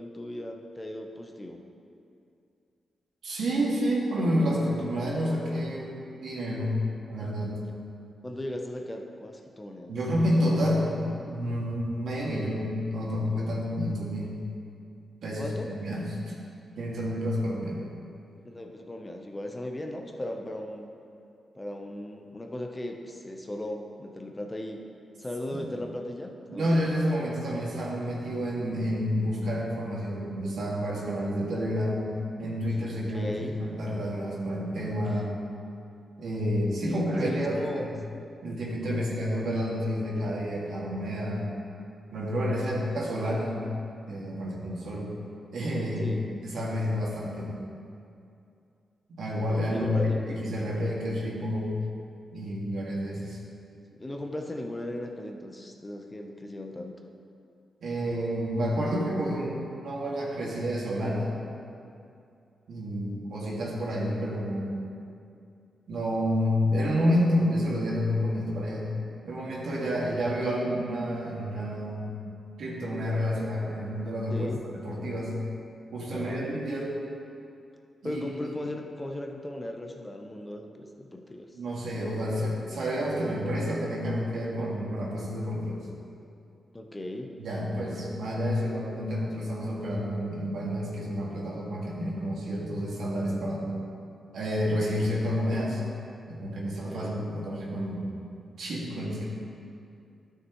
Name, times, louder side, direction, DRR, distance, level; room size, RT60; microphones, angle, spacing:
voice 1, 0.0-1.6 8.2-10.0 15.4-15.7 18.4-20.9 21.5-24.8 25.2-26.8 32.9-33.6 36.8-37.9 38.8-39.1 42.5-42.8 46.0-46.3 49.7-50.4 54.0-57.0 74.3-74.6 76.1-76.5 78.0-81.6 86.7-87.3 96.9-97.2, left 1 dB, 20° left, 3 dB, 0.8 m, -37 dB
voice 2, 3.2-6.8 7.1-7.5 9.9-11.0 11.3-14.3 15.2-15.4 15.8-16.3 16.8-17.8 25.5-25.6 26.5-32.1 32.4-35.3 36.2-37.9 38.4-41.5 42.1-43.7 44.1-45.1 45.5-46.2 46.4-47.5 49.1-50.0 50.2-51.7 52.3-53.4 57.8-61.3 62.7-64.7 65.9-68.9 69.2-72.2 72.6-75.3 75.9-77.0 78.0-78.5 81.5-85.9 87.4-93.7 94.3-95.8 96.3-98.0 98.6-99.3, equal, 75° right, -5 dB, 2.1 m, -29 dB
12.5 x 6.4 x 3.1 m, 2.5 s
cardioid pair, 85°, 0 cm